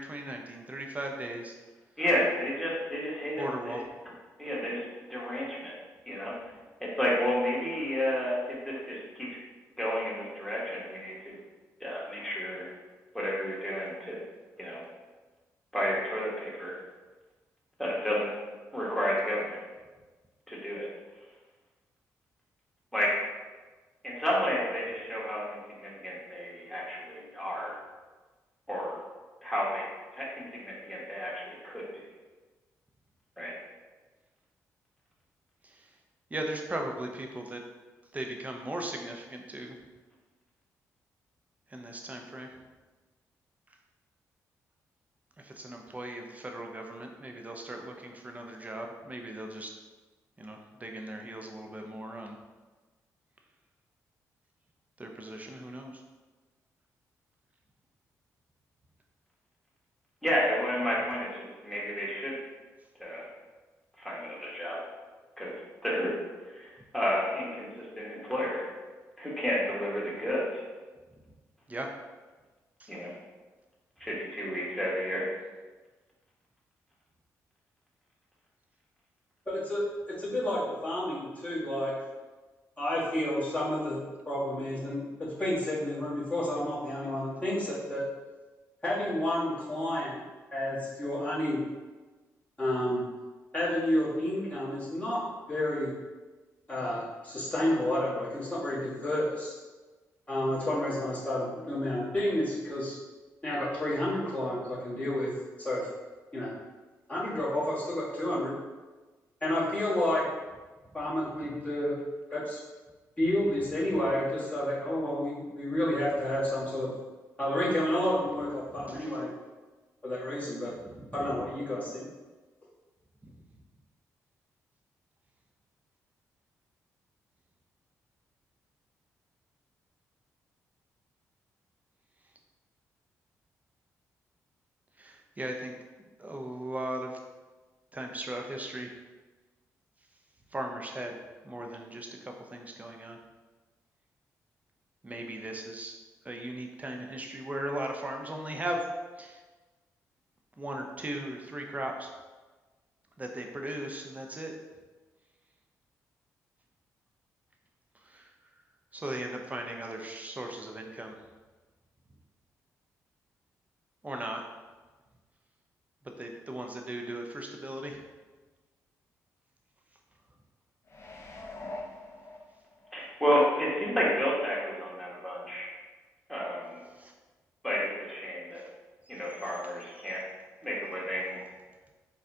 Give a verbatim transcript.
twenty nineteen, thirty-five days. Yeah, they just, they just hit Border wall. Yeah, they just derangement, you know? It's like, well, maybe uh, if this just keeps going in this direction, we need to uh, make sure whatever you're doing to, you know, buy your toilet paper uh, doesn't require the government to do it. Like, in some ways, they just show how insignificant they actually are, or how they, how insignificant they actually could be, right? Yeah, there's probably people that they become more significant to in this time frame. If it's an employee of the federal government, maybe they'll start looking for another job. Maybe they'll just, you know, dig in their heels a little bit more on their position. Who knows? Yeah, well, my point is just maybe they should uh, find another job because they're uh, inconsistent employer who can't deliver the goods. Yeah. You know, fifty-two weeks every year. But it's a it's a bit like the farming too. Like I feel some of the problem is, and it's been said in the room before, so I'm not the only one that thinks it, that having one client as your only um, avenue of income is not very uh, sustainable, I don't know, it's not very diverse. Um, that's one reason I started doing my own thing is because now I've got three hundred clients I can deal with. So if, you know, one hundred drop off, I've still got two hundred. And I feel like farmers need to perhaps feel this anyway, just so that, oh, well, we, we really have to have some sort of other income. And a lot of them work off farm anyway for that reason, but I don't know what you guys think. Yeah, I think a lot of times throughout history, farmers had more than just a couple things going on. Maybe this is a unique time in history where a lot of farms only have one or two or three crops that they produce, and that's it. So they end up finding other sources of income. Or not. But they, the ones that do, do it for stability. Well, it seems like Bill Sack was on that a bunch. Um, like, it's a shame that, you know, farmers can't make a living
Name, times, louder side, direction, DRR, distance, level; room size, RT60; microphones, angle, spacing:
voice 1, 0.0-1.6 3.4-3.8 35.6-35.9 36.3-37.6 38.1-39.8 41.7-42.5 45.4-49.7 50.4-52.4 55.0-56.0 71.7-71.9 72.8-72.9 118.8-119.1 120.9-121.3 123.2-123.4 135.0-135.7 136.2-137.2 137.9-138.9 140.5-141.2 141.4-143.2 145.0-145.9 146.2-148.8 149.2-149.4 150.6-152.1 153.2-154.5 158.0-158.3 158.9-161.2 164.0-164.4 166.2-168.1 176.9-177.1 178.5-178.7 179.1-179.2 180.0-180.2, right 1 dB, 20° right, 2 dB, 0.6 m, -38 dB
voice 2, 2.0-3.8 4.4-5.7 6.1-6.3 6.8-9.4 9.8-11.3 11.8-12.7 13.1-14.2 14.6-14.8 15.7-16.8 17.8-18.3 18.7-19.6 20.5-20.9 22.9-23.1 24.0-27.7 28.7-29.0 29.4-29.8 30.1-31.8 33.4-33.5 60.2-62.4 63.0-63.3 64.0-64.8 65.4-65.5 65.8-66.1 66.5-68.7 69.2-70.6 72.9-73.1 74.0-75.3 172.9-175.7 176.3-176.8 177.6-178.6 179.1-180.2 180.6-181.4, equal, 5° left, -6 dB, 1.4 m, -31 dB
voice 3, 79.5-79.8 80.1-81.9 82.8-88.0 88.8-90.2 90.5-91.6 92.6-93.0 93.5-95.9 96.7-99.6 100.3-102.9 103.4-105.3 105.6-105.9 106.3-106.5 107.1-108.5 109.4-110.2 110.9-112.0 112.3-112.6 113.2-116.9 117.4-119.3 120.0-120.7 121.1-122.0, left 1 dB, 20° left, -9 dB, 1.5 m, -30 dB
sound 1, 170.9-172.9 173.4-173.5, left 1 dB, 40° left, 0.5 m, -43 dB
4.1 x 2.3 x 2.7 m, 1.3 s
supercardioid pair, 55°, 7 cm